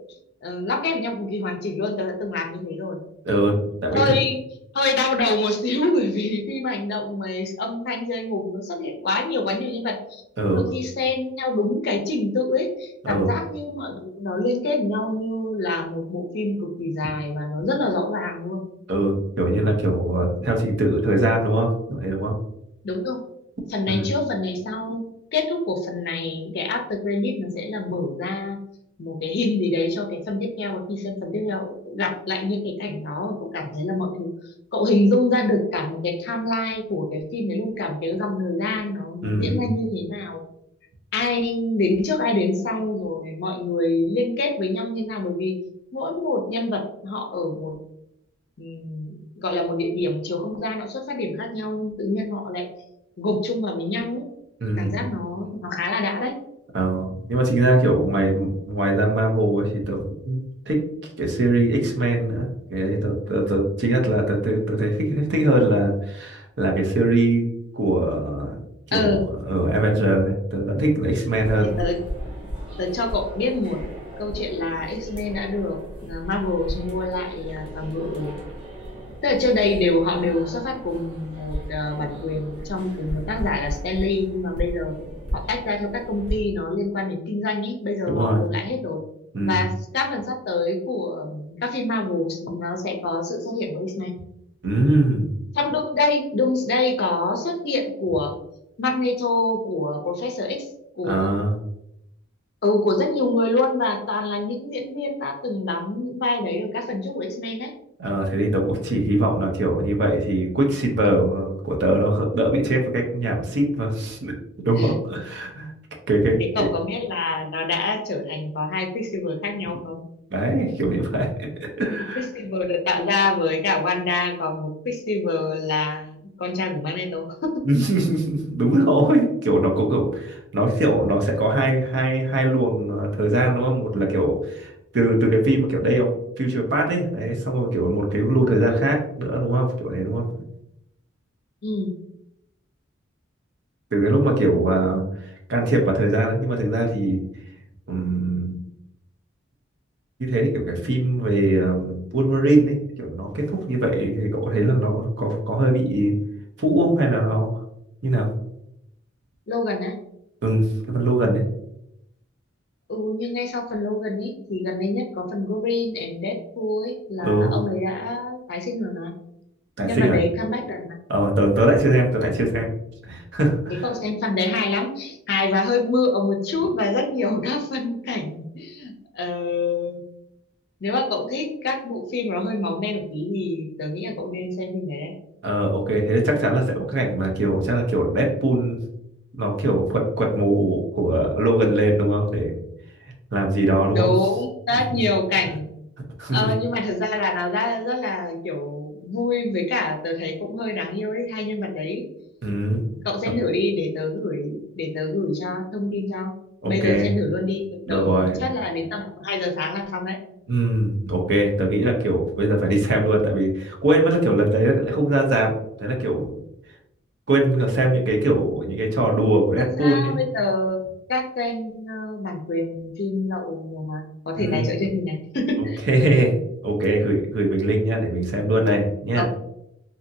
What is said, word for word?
Ờ, nó kèm theo cực kỳ hoàn chỉnh luôn, tớ đã từng làm như thế rồi. Ừ, tại vì thực Hơi hơi đau đầu một xíu bởi vì phim hành động mà âm thanh rơi ngục nó xuất hiện quá nhiều quá nhiều nhân vật, đôi ừ, khi xen nhau đúng cái trình tự ấy, cảm giác ừ, như mọi nó liên kết với nhau như là một bộ phim cực kỳ dài và nó rất là rõ ràng luôn. ừ, kiểu như là kiểu ờ, theo trình tự thời gian đúng không? Vậy đúng không? Đúng rồi, phần này Ừ, trước phần này sau, kết thúc của phần này cái after credit nó sẽ là mở ra một cái hint gì đấy cho cái phần tiếp theo, và khi xem phần tiếp theo gặp lại những cái cảnh đó cậu cảm thấy là mọi thứ, cậu hình dung ra được cả một cái timeline của cái phim đấy luôn, cả một cái dòng thời gian nó diễn ra ừ, như thế nào, ai đến trước ai đến sau, rồi mọi người liên kết với nhau như thế nào, bởi vì mỗi một nhân vật họ ở một ừm, gọi là một địa điểm, một chiều không gian, họ xuất phát điểm khác nhau nhưng tự nhiên họ lại gộp chung vào với nhau ấy. Cảm ừ. giác nó nó khá là đã đấy. Ờ, nhưng mà chính ra kiểu ngoài ngoài ra Marvel ấy, thì tớ cũng thích cái series X-Men nữa. Cái đấy tớ, tớ, tớ chính là là tớ, tớ, tớ thấy thích, thích hơn là là cái series của kiểu ờ ở Avengers ấy. Tớ vẫn thích X-Men Thế hơn. tớ, tớ cho cậu biết một câu chuyện là X-Men đã được à, Marvel mua lại à, toàn bộ, tức là trước đây đều họ đều xuất phát cùng một uh, bản quyền trong cùng một tác giả là Stan Lee, nhưng mà bây giờ họ tách ra cho các công ty nó liên quan đến kinh doanh ý, bây giờ Đúng họ rồi. nộp lại hết rồi. Ừ. Và các phần sắp tới của các phim Marvel nó sẽ có sự xuất hiện của X-Men. Ừ. Trong Doomsday, Doomsday có xuất hiện của Magneto, của Professor X, của À, ừ, của rất nhiều người luôn, và toàn là những diễn viên đã từng đóng những vai đấy ở các phần trước của X-Men đấy. ờ, thế thì tớ cũng chỉ hy vọng là kiểu như vậy thì Quicksilver của tớ nó đỡ bị chết một cách nhảm xít mà đúng không? Cái cái Thế cậu cái có biết là nó đã trở thành có hai Quicksilver khác nhau không? đấy kiểu như vậy. Quicksilver được tạo ra với cả Wanda, còn một Quicksilver là con trai của Magneto. Đúng rồi, kiểu nó cũng kiểu nó kiểu nó sẽ có hai hai hai luồng ờ, thời gian đúng không, một là kiểu từ từ cái phim mà kiểu Day of Future Past ấy đấy, xong rồi kiểu một cái luồng thời gian khác nữa đúng không, kiểu này đúng không, Ừ. từ cái lúc mà kiểu uh, can thiệp vào thời gian ấy. Nhưng mà thực ra thì ừm, như thế thì kiểu cái phim về uh, Wolverine ấy kiểu nó kết thúc như vậy thì cậu có thấy là nó có có hơi bị phũ không hay là nó như nào? Logan á. Ừ, cái phần Logan ấy. Ừ, nhưng ngay sau phần Logan ấy thì gần đây nhất có phần Wolverine and Deadpool ấy là ông Ừ, ấy đã tái sinh rồi mà, tái nhân vật sinh à? đấy comeback rồi mà. Ờ, tớ tớ lại chưa xem, tớ lại chưa xem. Thế cậu xem phần đấy hài lắm, hài và hơi mơ ở một chút, và rất nhiều các phân cảnh. Ờ, nếu mà cậu thích các bộ phim nó hơi máu me một tí thì tớ nghĩ là cậu nên xem phim này đấy. Ờ, ok thế thì chắc chắn là sẽ có cái cảnh mà kiểu chắc là kiểu Deadpool nó kiểu quật quật mũ của Logan lên đúng không, để làm gì đó đúng không? Đúng, rất nhiều cảnh. Ờ, nhưng mà thực ra là nó ra rất là kiểu vui, với cả tớ thấy cũng hơi đáng yêu đấy hai nhân vật đấy. Ừ. Cậu xem thử đi, để tớ gửi để tớ gửi cho thông tin cho. Bây Ok, giờ xem thử luôn đi, được tớ rồi. chắc là đến tầm hai giờ sáng là xong đấy. Ừ. Ok, tớ nghĩ là kiểu bây giờ phải đi xem luôn tại vì quên mất là kiểu lần đấy lại không ra rạp, thế là kiểu quên là xem những cái kiểu những cái trò đùa của Thực Deadpool ra ấy. bây giờ các kênh ờ, bản quyền phim lậu nhiều mà, có thể tài trợ Ừ. cho mình này. Ok, ok, gửi gửi mình link nhá để mình xem luôn này nhá.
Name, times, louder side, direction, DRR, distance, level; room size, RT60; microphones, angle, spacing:
voice 1, 0.4-3.0 3.9-4.4 4.7-18.6 22.8-23.2 23.7-28.6 29.0-34.3 34.7-40.4 41.1-45.5 45.9-47.8 48.6-52.7 53.2-54.2 54.8-56.3 68.9-69.2 71.6-72.0 72.8-73.8 74.2-78.4 79.2-85.0 85.3-89.0 89.4-94.1 95.5-98.4 98.8-100.7 101.0-101.3 102.6-107.7 114.7-114.9 116.4-120.0 122.2-127.6 141.6-141.9 154.6-154.8 159.5-160.0 162.9-169.1 169.8-171.0 171.4-171.6 173.8-180.0 180.8-185.1 193.9-195.7 196.3-202.0 203.0-206.3 206.7-210.2 219.6-225.8 229.2-229.3, left 2 dB, 55° left, 4 dB, 0.4 m, -25 dB
voice 2, 3.2-4.0 10.4-10.7 13.0-13.3 18.9-22.3 23.9-24.1 39.2-39.7 54.6-55.0 56.7-60.8 61.2-67.5 67.7-68.6 68.9-69.2 69.5-71.7 88.1-88.4 89.3-89.6 94.6-95.3 101.0-101.5 108.0-115.7 116.1-116.7 120.3-122.3 127.6-136.1 136.4-140.3 143.9-145.0 145.5-147.2 147.9-148.6 150.2-156.1 156.6-157.5 158.0-158.3 160.4-161.4 167.2-167.5 169.8-170.2 171.1-172.7 173.1-173.8 185.4-188.8 189.3-192.5 193.3-194.1 194.9-195.0 196.2-196.5 202.4-203.0 206.6-207.1 207.9-208.4 210.5-215.5 215.8-216.3 217.3-220.2 224.4-224.7 225.9-226.3 226.6-229.2, right 1 dB, 55° right, 1 dB, 0.6 m, -21 dB
sound 1, 71.3-86.4, equal, 25° right, 0.8 m, -34 dB
2.7 x 2.5 x 2.6 m, 0.78 s
head